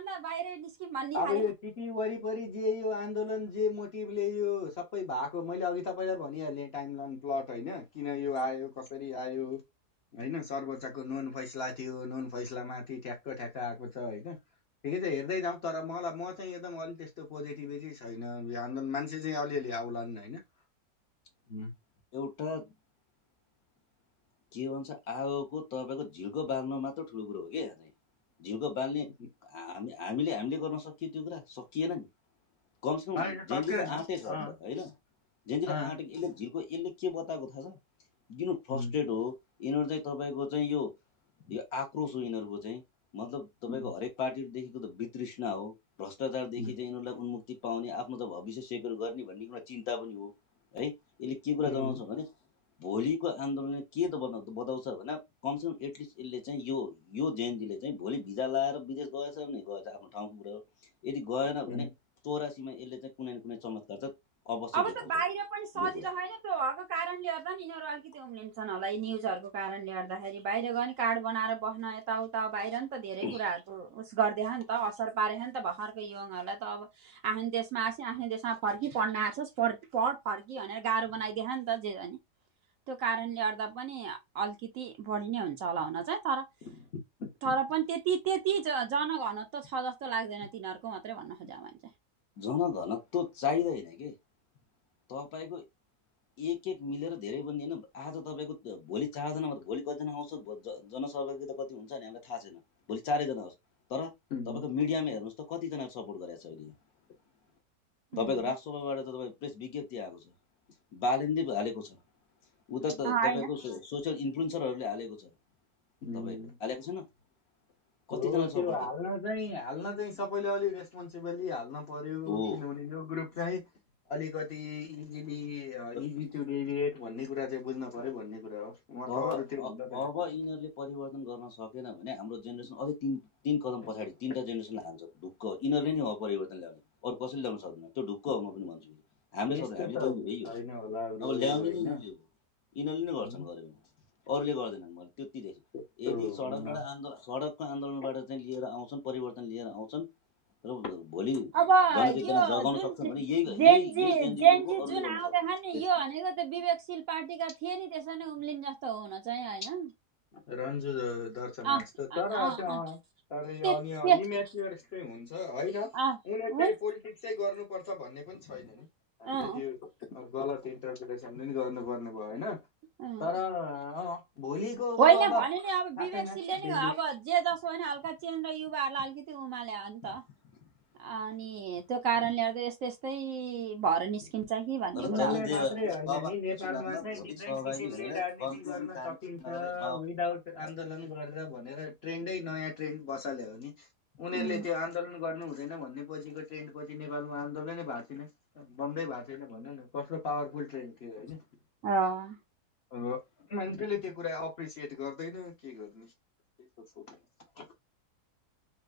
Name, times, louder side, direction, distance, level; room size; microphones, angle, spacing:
voice 1, 0.0-1.4 64.7-76.9 77.2-82.2 82.9-86.4 87.4-91.7 108.1-108.3 113.0-113.5 151.5-153.1 153.6-159.9 161.6-161.8 162.1-162.8 163.6-163.8 164.0-164.2 165.9-166.2 166.5-166.7 169.2-169.6 173.0-173.2 175.0-180.2 181.0-185.4 194.3-194.7 201.8-202.4, right 7 dB, 65° right, 0.8 m, -30 dB
voice 2, 1.1-9.6 10.1-14.4 14.8-20.4 21.5-21.7 33.2-34.5 35.7-36.0 38.7-38.9 43.7-43.9 46.6-46.7 51.7-52.0 61.7-61.9 86.7-86.8 87.2-87.6 104.3-104.6 116.0-116.6 118.1-123.7 124.1-130.1 139.5-142.0 143.2-143.5 145.7-146.8 160.3-163.0 163.3-165.9 166.2-168.9 169.2-169.8 170.1-172.6 173.2-175.4 176.0-176.9 185.0-193.9 194.2-198.3 198.6-201.4 202.9-203.2 203.5-206.1 207.0-207.2 207.6-207.7, left 4 dB, 50° left, 0.9 m, -35 dB
voice 3, 22.1-22.7 24.5-27.9 28.4-29.1 29.5-32.1 32.8-34.9 35.5-37.8 38.3-39.3 39.6-40.9 41.5-42.8 43.1-45.7 46.0-50.3 50.7-50.9 51.2-52.3 52.8-60.6 61.0-61.9 62.2-64.1 64.5-65.1 65.7-66.1 73.2-73.4 92.4-94.1 95.1-95.6 96.4-102.6 102.9-103.5 103.9-104.1 104.5-106.7 108.2-110.2 110.9-112.0 112.7-115.3 116.1-117.1 118.1-118.7 122.2-122.6 125.9-126.0 129.1-139.0 139.3-140.5 141.2-142.2 142.7-143.8 144.3-145.5 146.0-150.1 150.6-151.5 151.9-155.3 155.7-155.8 180.0-180.2 184.9-185.7 186.1-186.2 186.7-189.2 189.4-190.0, left 6 dB, 70° left, 1.4 m, -34 dB
4.5 x 2.0 x 2.4 m
omnidirectional pair, 1.7 m